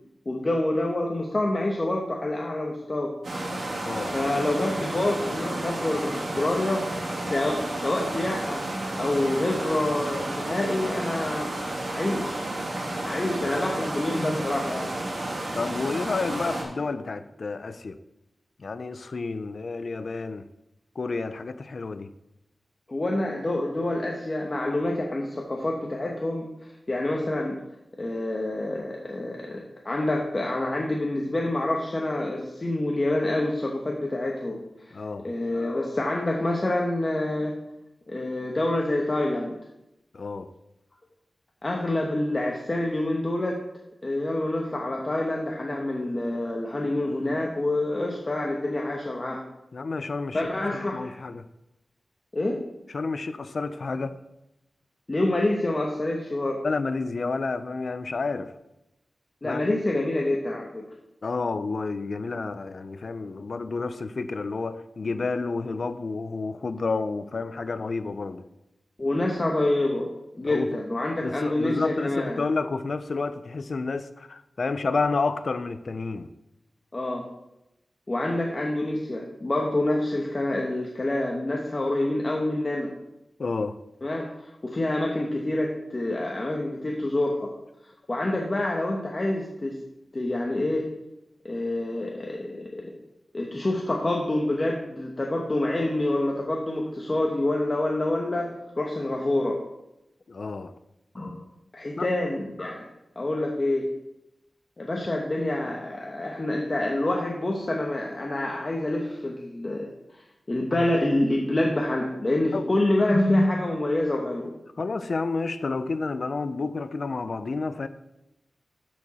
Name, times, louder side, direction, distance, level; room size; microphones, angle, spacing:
voice 1, 0.3-3.1 4.1-6.9 7.2-8.7 9.0-11.5 11.8-12.4 13.0-14.9 22.9-27.6 28.0-35.0 35.2-37.5 38.1-39.6 41.6-43.6 44.0-49.4 50.3-51.2 52.3-52.6 55.1-56.6 59.4-60.9 69.0-70.1 70.4-72.4 76.9-77.3 78.1-82.9 84.0-87.5 88.1-89.8 90.1-90.9 91.4-92.9 93.3-99.6 101.1-101.4 101.7-102.9 103.2-103.9 104.8-109.9 110.1-110.2 110.5-114.5, left 1 dB, 35° left, 1.0 m, -27 dB
sound 1, 3.2-16.6, right 1 dB, 75° right, 2.4 m, -32 dB
voice 2, 3.8-4.1 13.4-13.5 15.5-18.0 18.6-20.4 21.0-22.1 34.9-35.3 40.1-40.5 49.7-51.4 52.9-54.2 56.6-58.5 59.4-59.7 61.2-68.4 70.4-70.7 71.2-76.3 83.4-83.8 100.3-100.7 102.0-102.1 112.5-112.7 114.8-117.9, left 3 dB, 65° left, 0.5 m, -30 dB
13.5 x 4.7 x 4.2 m
wide cardioid pair, 95°, 0 cm